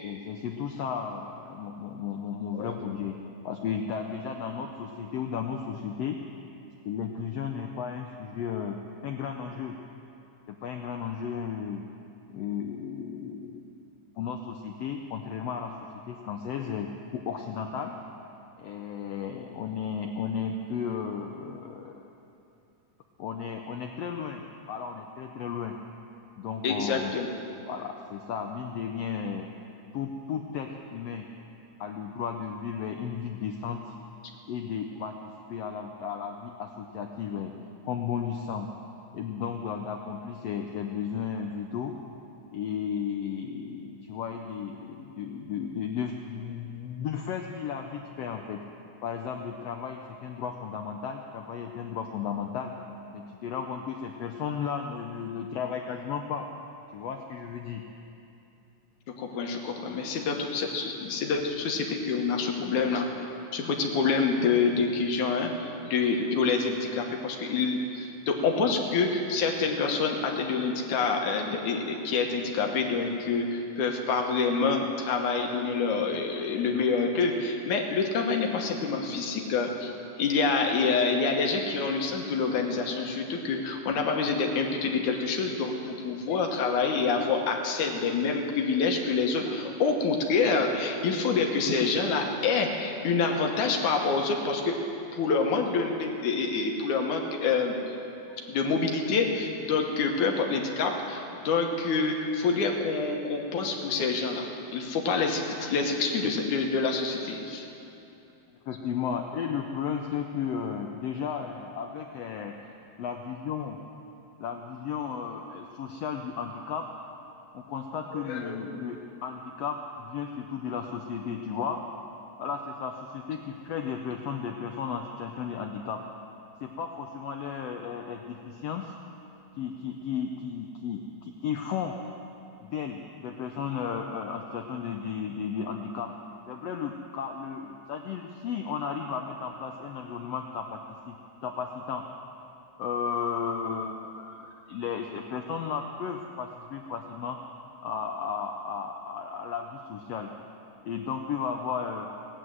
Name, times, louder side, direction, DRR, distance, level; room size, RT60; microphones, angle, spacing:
voice 1, 0.0-3.2 3.4-6.2 6.8-9.8 10.5-11.8 12.3-13.6 14.2-15.7 16.1-17.9 18.6-22.0 23.2-25.7 26.4-27.3 27.7-29.5 29.9-31.3 31.8-33.8 34.5-35.2 35.5-37.5 37.8-38.7 39.1-42.0 42.5-48.6 49.0-52.7 53.1-56.5 56.9-57.8 108.7-112.5 113.0-113.8 114.4-116.8 117.5-121.8 122.4-126.0 126.6-128.9 129.6-132.0 132.6-136.1 136.5-140.8 141.1-141.2 141.4-142.1 142.8-147.4 147.8-150.3 150.8-152.1, left 7 dB, 90° left, 3 dB, 1.4 m, -34 dB
voice 2, 26.6-27.3 59.1-63.1 63.5-79.9 80.2-94.8 95.1-97.8 98.3-107.7 118.1-118.8, left 4 dB, 70° left, 2 dB, 2.6 m, -27 dB
18.0 x 9.7 x 7.6 m, 2.8 s
omnidirectional pair, 3.8 m